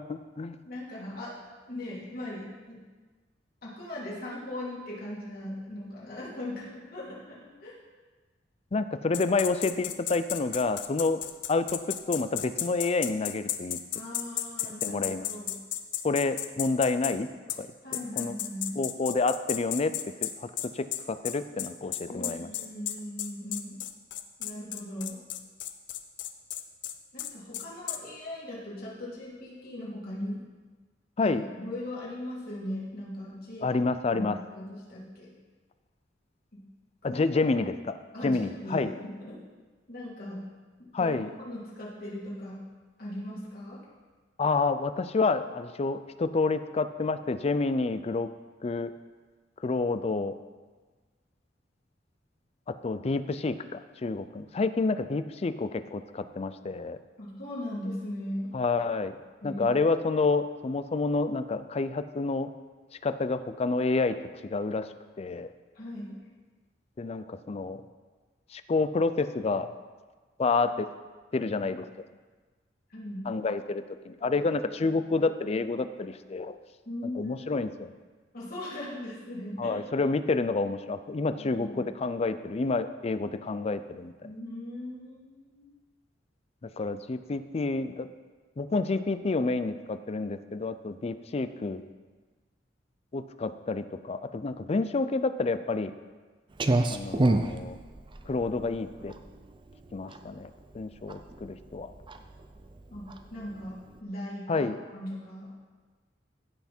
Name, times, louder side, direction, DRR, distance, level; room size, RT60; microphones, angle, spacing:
voice 1, 0.0-0.6 8.7-11.2 11.5-13.8 14.8-15.3 16.0-17.3 17.6-17.7 18.2-18.3 18.8-19.9 20.2-22.5 31.2-31.4 33.6-34.4 37.0-38.0 38.2-38.9 40.9-41.3 44.4-48.3 48.6-48.9 49.6-50.4 52.7-57.0 58.5-59.2 59.4-62.5 63.0-64.2 64.4-64.9 65.2-65.5 67.0-67.8 68.5-69.7 70.4-70.9 71.3-71.9 73.3-76.6 77.1-77.9 79.6-84.1 86.8-88.1 88.6-91.8 93.1-95.9 96.9-97.8 98.3-99.2 99.9-101.9 104.5-104.8, left 3 dB, 35° left, 12 dB, 0.4 m, -29 dB
voice 2, 0.7-1.3 1.7-2.8 3.6-7.8 13.9-15.6 17.8-18.9 22.1-23.8 24.4-25.2 27.1-30.5 31.2-33.7 34.1-35.3 36.5-36.6 37.0-37.2 38.1-39.4 39.9-40.4 40.8-42.6 43.0-43.8 57.2-58.5 59.4-59.8 65.7-66.2 72.9-73.3 76.8-77.6 78.3-79.8 81.4-81.8 84.2-85.6 102.9-105.5, left 1 dB, 55° left, -6 dB, 3.2 m, -39 dB
sound 1, 9.1-17.2 17.5-17.6 17.9-28.0, left 12 dB, 75° left, 0.6 m, -34 dB
Clock, 96.5-104.0, right 2 dB, 25° right, 0.5 m, -30 dB
15.5 x 5.8 x 4.4 m, 1.4 s
head